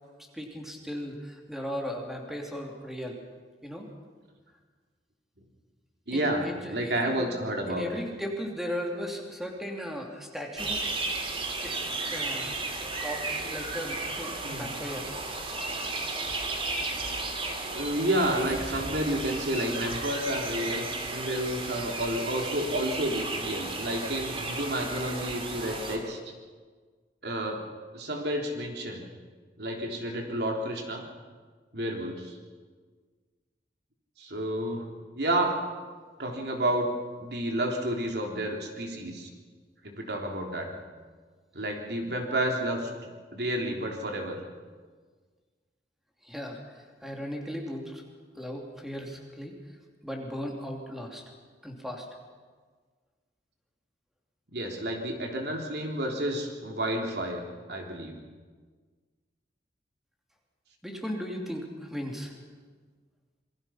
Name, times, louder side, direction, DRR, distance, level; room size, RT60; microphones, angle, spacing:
voice 1, 0.3-3.2 3.6-3.9 6.1-7.3 7.7-10.8 11.6-11.8 12.1-12.5 13.0-15.1 46.2-48.0 48.3-51.2 51.6-52.1 60.8-62.4, equal, ahead, 0 dB, 3.0 m, -37 dB
voice 2, 6.1-8.0 14.4-14.7 17.6-26.2 27.2-27.6 27.9-29.0 29.6-31.0 31.7-32.4 34.2-34.9 35.2-35.6 36.2-36.9 37.2-39.3 39.8-40.7 41.5-44.4 54.5-58.2, right 1 dB, 70° right, 1 dB, 3.3 m, -30 dB
sound 1, 10.6-26.0, right 3 dB, 30° right, 2.6 m, -34 dB
27.0 x 21.0 x 5.8 m, 1.5 s
head